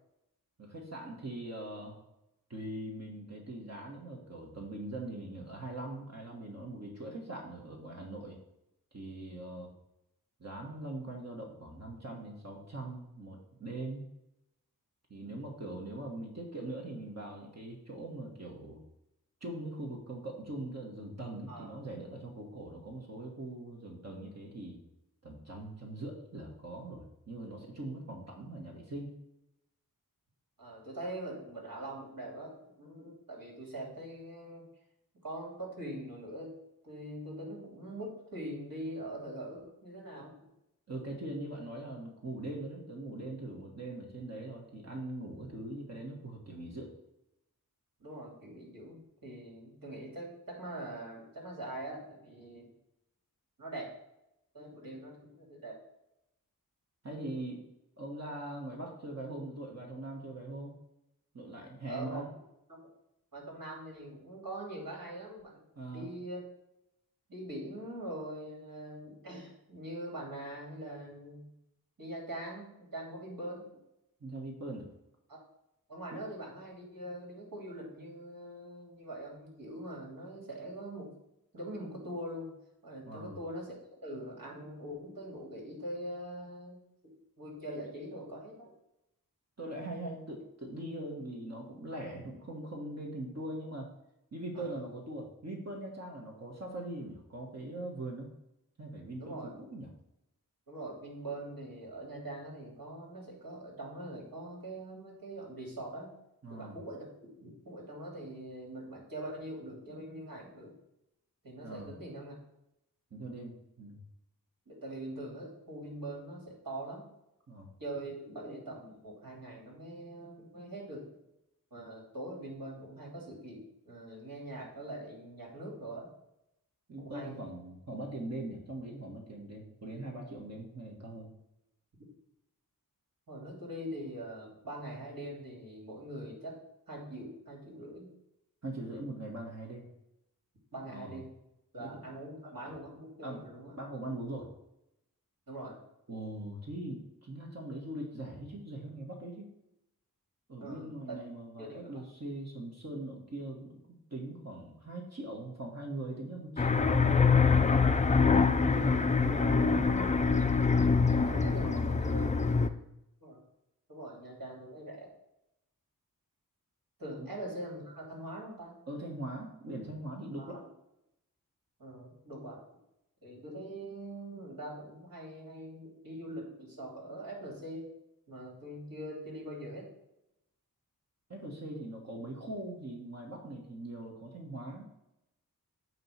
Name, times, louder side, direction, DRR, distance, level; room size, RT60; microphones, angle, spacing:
voice 1, 0.6-2.0 2.5-8.4 8.9-9.7 10.4-14.1 15.1-18.8 19.4-24.8 25.2-29.2 40.9-46.9 57.0-57.7 58.0-60.8 61.3-62.3 65.7-66.1 74.2-74.9 76.1-76.2 83.1-83.4 89.6-93.9 94.3-98.3 98.8-99.3 99.7-99.9 106.4-106.8 111.6-111.9 113.1-114.0 117.5-117.7 126.9-131.3 138.6-139.9 140.9-141.2 141.8-141.9 142.6-142.7 143.2-143.5 143.8-144.5 146.1-149.5 150.5-153.8 154.1-157.5 157.9-160.0 161.0-162.6 167.2-167.3 168.9-170.6 181.3-184.8, right 1 dB, 45° right, -1 dB, 1.5 m, -41 dB
voice 2, 15.2-15.6 21.5-21.8 30.6-34.7 35.2-36.6 36.8-40.3 48.0-52.7 53.6-53.9 54.5-55.8 61.9-62.2 62.7-62.9 63.3-65.6 65.9-66.4 67.3-71.5 72.0-73.7 75.3-75.4 75.9-81.1 81.5-82.5 82.8-88.7 94.5-94.8 99.2-99.7 100.7-106.1 106.5-107.1 107.4-110.7 111.4-112.3 114.7-117.0 117.8-121.1 121.7-126.1 127.0-127.4 133.3-136.6 136.9-138.1 140.7-141.3 141.7-143.7 145.5-145.7 150.6-150.9 151.6-152.0 161.4-162.7 163.2-163.4 163.9-165.1 167.0-168.7 170.4-170.7 171.8-172.6 173.2-177.9 178.3-179.9, right 1 dB, 70° right, -2 dB, 2.9 m, -43 dB
sound 1, 156.6-162.7, left 5 dB, 20° left, 0.4 m, -25 dB
8.9 x 3.1 x 5.9 m, 0.84 s
wide cardioid pair, 70°, 36 cm